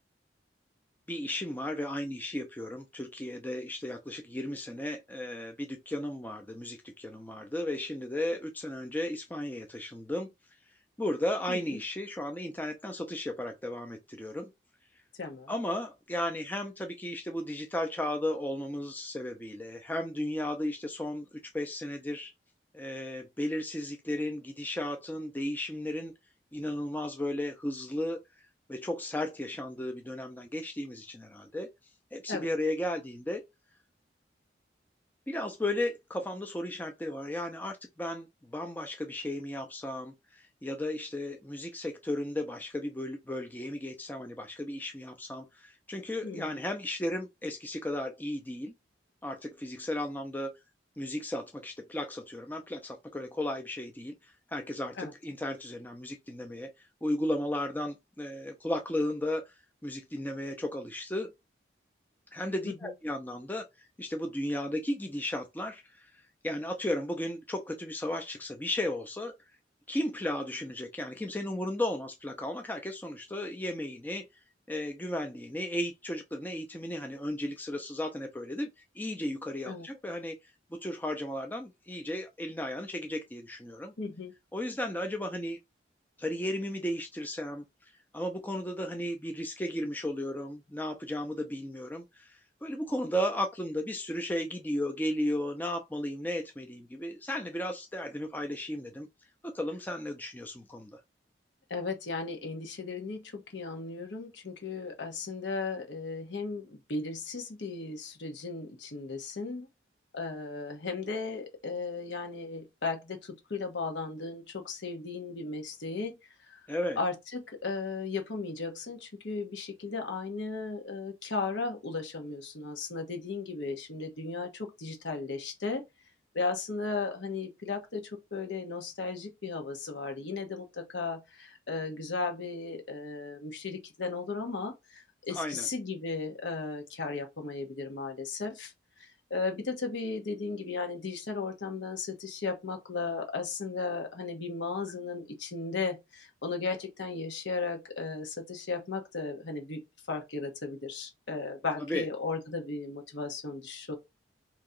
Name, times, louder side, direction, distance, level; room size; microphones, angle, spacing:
voice 1, 1.1-10.3 11.0-14.5 15.5-22.3 22.7-26.1 26.5-28.2 28.7-31.7 32.1-33.4 35.3-48.7 49.2-50.5 51.0-54.1 54.5-56.7 57.0-59.5 59.8-61.3 62.3-63.6 64.0-66.1 66.4-69.4 69.9-74.2 74.7-80.4 80.7-83.9 84.5-85.6 86.2-87.6 88.1-99.1 99.4-101.0 116.7-117.0 135.3-135.7 151.8-152.1, left 1 dB, 10° left, 0.4 m, -35 dB
voice 2, 11.5-11.8 15.2-15.5 32.3-32.5 46.2-46.6 55.0-55.1 62.6-62.9 79.6-79.9 84.0-84.3 101.7-109.7 110.1-116.1 116.5-116.6 117.0-125.8 126.3-135.0 135.3-138.7 139.3-149.8 150.1-154.0, left 4 dB, 80° left, 1.1 m, -35 dB
2.9 x 2.8 x 3.7 m
head